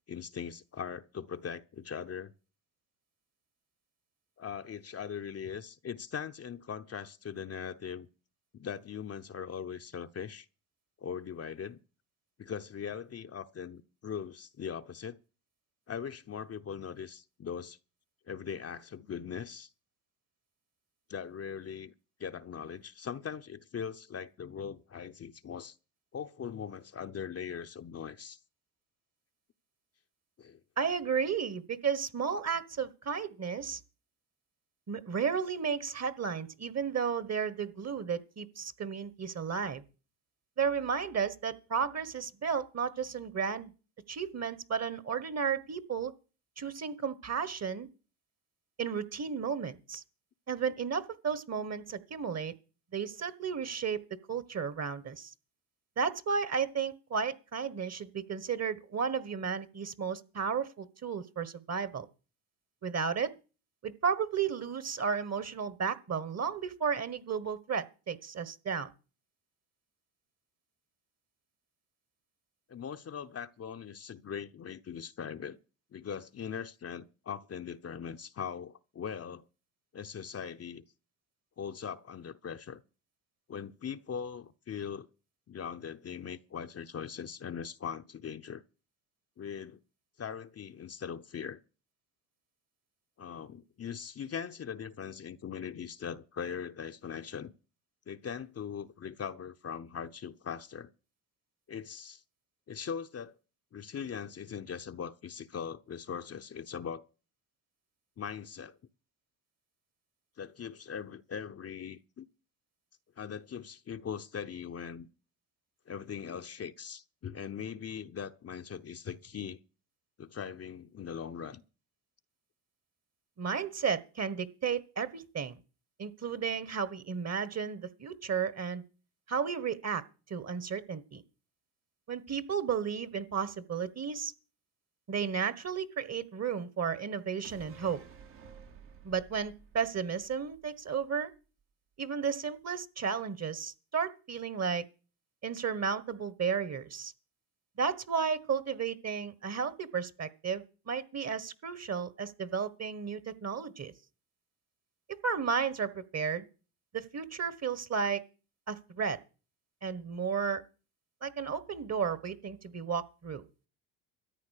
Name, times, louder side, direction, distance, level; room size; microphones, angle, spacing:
voice 1, 0.1-2.3 4.4-8.1 8.5-10.5 11.0-11.8 12.4-15.2 15.9-17.8 18.3-19.7 21.1-21.9 22.2-25.8 26.1-28.4 30.4-30.6 72.7-75.6 75.9-79.4 79.9-80.8 81.6-82.8 83.5-85.1 85.5-88.6 89.4-89.8 90.2-91.6 93.2-97.5 98.1-100.9 101.7-102.2 102.7-103.3 103.7-107.0 108.2-108.8 110.4-112.3 113.2-115.1 115.9-119.6 120.2-121.6, left 7 dB, 35° left, 0.8 m, -40 dB
voice 2, 30.8-33.8 34.9-39.8 40.6-43.7 44.1-46.1 46.6-47.9 48.8-50.0 50.5-52.5 52.9-55.3 56.0-62.1 62.8-63.3 63.8-68.9 123.4-125.6 126.0-128.8 129.3-130.0 130.3-131.2 132.1-134.3 135.1-138.0 139.0-141.3 142.0-144.9 145.4-147.1 147.8-153.9 155.1-156.4 156.9-158.2 158.7-159.2 159.8-160.6 161.2-163.4, right 6 dB, 35° right, 1.5 m, -33 dB
sound 1, 137.4-141.0 141.3-141.4, right 6 dB, 75° right, 2.8 m, -53 dB
13.5 x 9.2 x 6.6 m
supercardioid pair, 70°, 43 cm